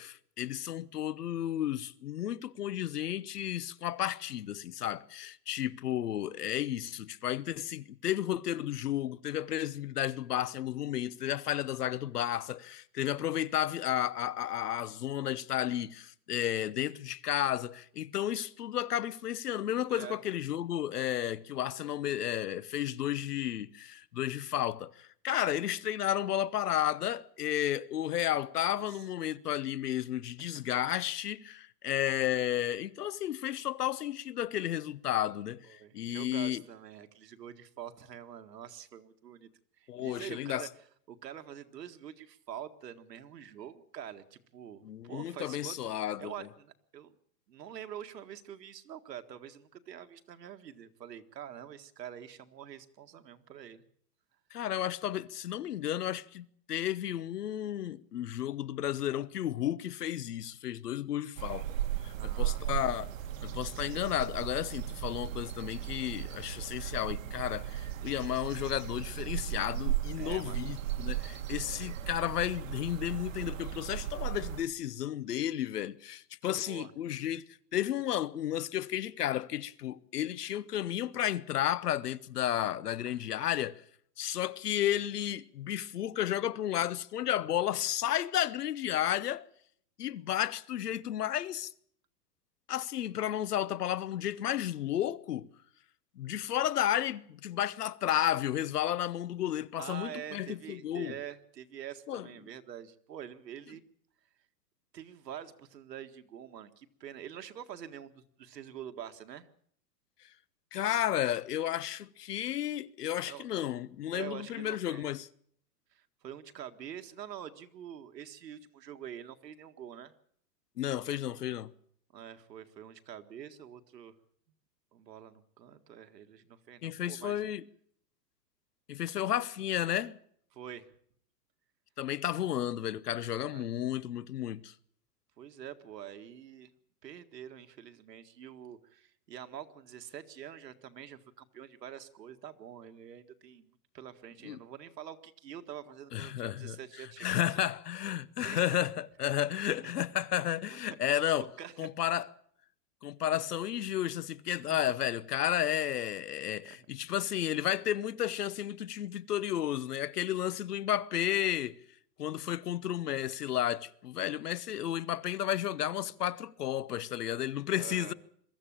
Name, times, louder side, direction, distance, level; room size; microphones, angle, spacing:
voice 1, 0.0-36.6 39.9-40.7 44.8-46.3 54.5-61.7 62.0-63.1 63.4-83.8 84.2-89.5 90.0-91.7 92.7-95.5 96.2-101.2 102.1-102.3 110.7-115.3 120.8-121.7 126.8-127.6 128.9-130.2 132.0-134.7 144.4-144.6 146.1-151.5 151.8-152.3 153.0-161.8 162.2-168.1, left 12 dB, 70° left, 1.0 m, -32 dB
voice 2, 35.7-39.5 39.8-40.7 41.1-45.8 46.2-47.1 47.5-53.8 62.2-62.6 70.2-70.6 76.7-76.9 83.1-83.2 99.8-103.8 104.9-109.5 113.3-113.4 114.1-115.1 115.9-120.1 122.1-124.2 124.9-127.4 130.5-130.9 133.5-133.7 135.4-136.7 137.0-147.4 148.4-148.8 149.8-149.9 150.7-150.8 151.6-151.9 153.3-153.4 154.7-154.8 156.6-156.9 167.8-168.1, right 10 dB, 75° right, 1.8 m, -46 dB
sound 1, 61.4-74.6, right 11 dB, 50° right, 1.3 m, -36 dB
22.5 x 14.5 x 8.8 m
hypercardioid pair, 180°, 49 cm